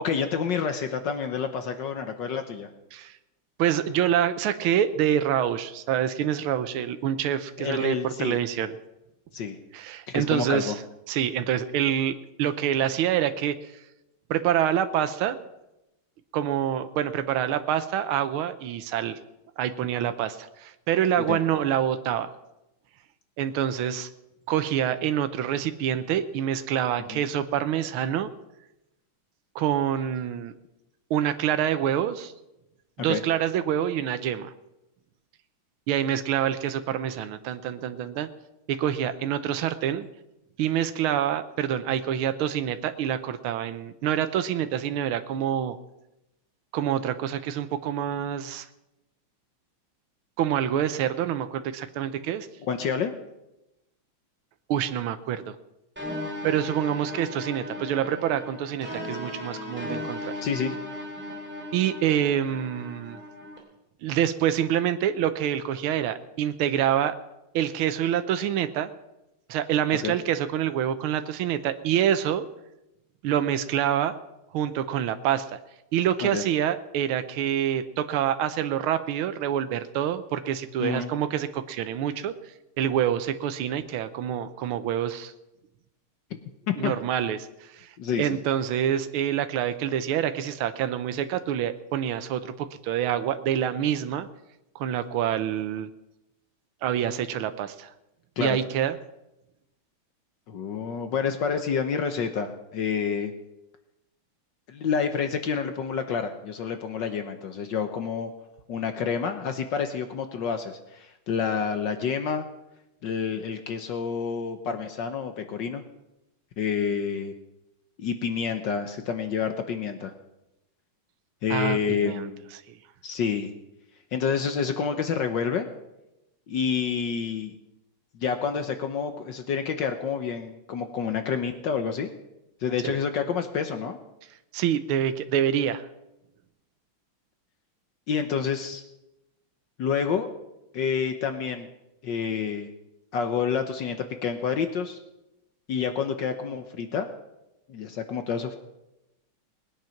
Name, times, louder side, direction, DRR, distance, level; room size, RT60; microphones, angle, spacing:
voice 1, 0.0-2.7 7.6-8.4 9.3-9.6 10.1-10.7 21.3-21.4 27.1-27.2 33.0-33.2 52.7-53.1 60.4-60.7 70.0-70.1 76.2-76.4 80.8-81.1 86.8-86.9 88.0-88.4 98.4-98.6 100.5-103.3 104.7-108.3 108.7-112.5 113.0-115.8 116.6-117.4 118.0-120.1 121.4-122.4 123.0-123.5 124.1-125.7 126.5-127.6 128.1-132.1 132.6-134.0 138.1-138.8 139.8-140.3 140.7-141.7 142.0-142.7 143.1-145.0 145.7-147.1 147.7-148.6, left 6 dB, 65° left, 7 dB, 1.5 m, -28 dB
voice 2, 3.6-8.8 9.7-10.7 11.1-13.7 14.3-15.4 16.3-19.2 19.6-22.3 23.4-24.1 24.5-28.3 29.5-30.5 31.1-32.3 33.0-34.5 35.9-38.3 38.7-40.1 40.6-45.8 46.7-48.7 50.4-52.5 54.7-55.6 56.4-60.4 61.7-63.2 64.0-67.2 67.5-68.9 69.5-72.5 73.2-74.2 74.5-75.6 75.9-85.3 86.8-94.3 94.7-95.9 96.8-97.9 98.4-99.0 121.5-122.3 132.8-133.0 134.5-135.9, right 10 dB, 80° right, 10 dB, 1.6 m, -26 dB
sound 1, 56.0-63.6, left 1 dB, 5° right, 3.0 m, -37 dB
20.0 x 9.2 x 5.8 m, 0.93 s
omnidirectional pair, 2.3 m